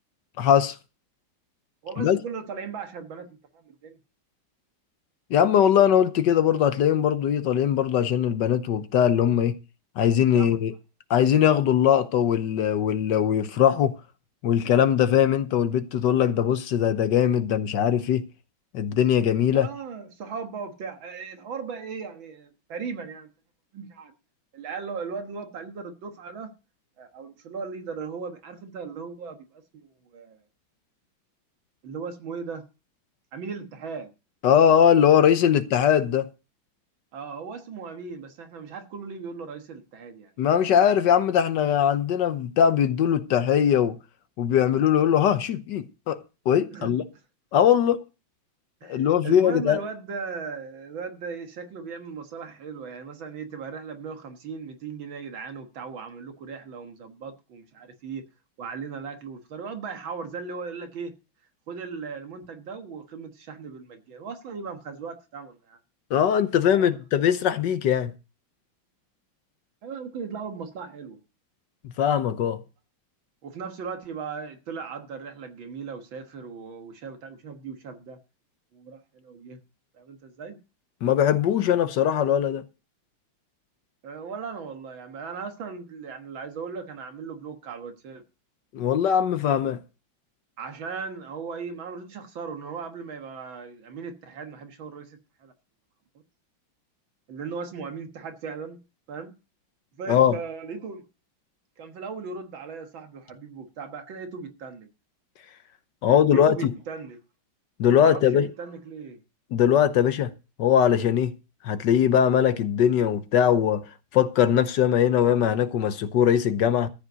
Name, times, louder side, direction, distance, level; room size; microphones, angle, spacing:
voice 1, 0.4-0.7 2.0-2.2 5.3-9.6 10.0-10.7 11.1-13.9 14.4-18.3 18.7-19.7 34.4-36.3 40.4-43.9 44.4-46.2 46.5-47.0 47.5-48.0 48.9-49.8 66.1-68.1 72.0-72.6 81.0-82.6 88.7-89.8 100.1-100.4 106.0-106.7 107.8-108.5 109.5-110.3 110.6-111.3 111.6-113.8 114.1-116.9, left 9 dB, 70° left, 1.3 m, -21 dB
voice 2, 1.8-4.0 10.3-10.6 19.5-23.3 23.7-24.1 24.5-26.5 27.0-30.4 31.8-32.7 33.3-34.1 37.1-40.3 40.7-40.8 46.7-47.0 48.8-58.3 58.6-61.2 61.7-65.8 66.7-67.0 69.8-71.2 73.4-78.2 78.7-79.6 79.9-80.6 84.0-88.2 90.6-95.5 97.3-98.8 99.1-99.3 100.0-101.1 101.8-104.9 106.1-107.2 108.0-109.2, right 5 dB, 75° right, 2.2 m, -37 dB
13.5 x 5.3 x 8.0 m
omnidirectional pair, 2.2 m